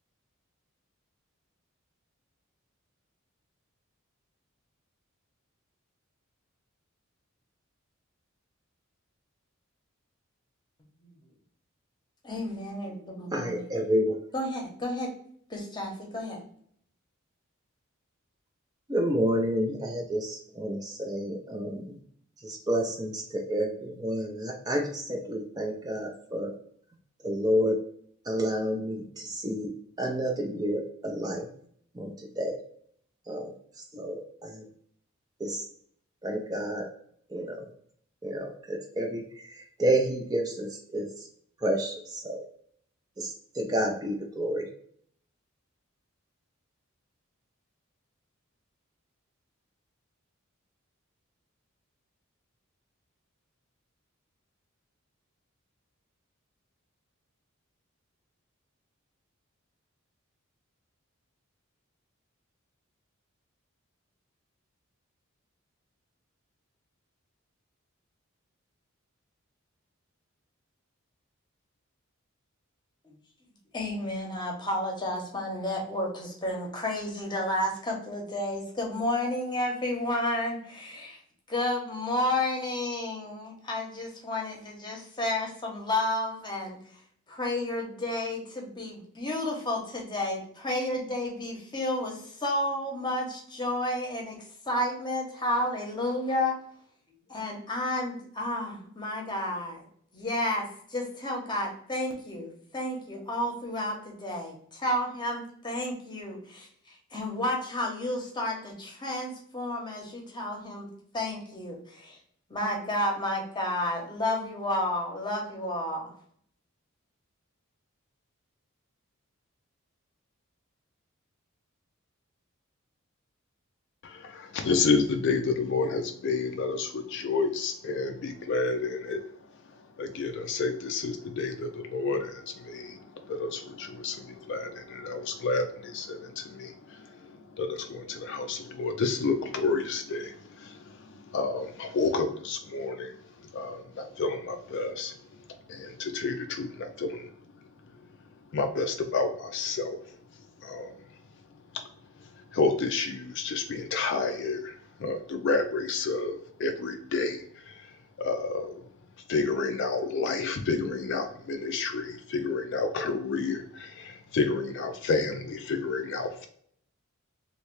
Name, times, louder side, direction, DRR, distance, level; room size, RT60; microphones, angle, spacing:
voice 1, 12.2-13.6 14.3-15.1 15.5-16.4 73.7-81.2 81.5-86.8 87.3-94.4 94.7-96.5 97.3-99.8 100.1-110.9 111.1-112.2 112.5-116.1, left 1 dB, 20° left, 0 dB, 0.9 m, -31 dB
voice 2, 13.3-14.2 18.9-21.9 22.4-26.6 27.2-27.8 28.3-29.7 30.0-31.5 31.9-32.6 33.3-34.6 35.4-35.7 36.2-36.9 37.3-37.6 38.2-41.3 41.6-42.4 43.2-44.7, equal, 20° right, 2 dB, 0.5 m, -30 dB
voice 3, 124.0-129.3 130.0-145.2 145.7-147.3 148.5-150.1 150.6-150.9 152.2-157.9 158.2-158.9 159.3-166.5, left 4 dB, 55° left, 7 dB, 0.4 m, -30 dB
3.1 x 2.7 x 3.0 m, 0.62 s
head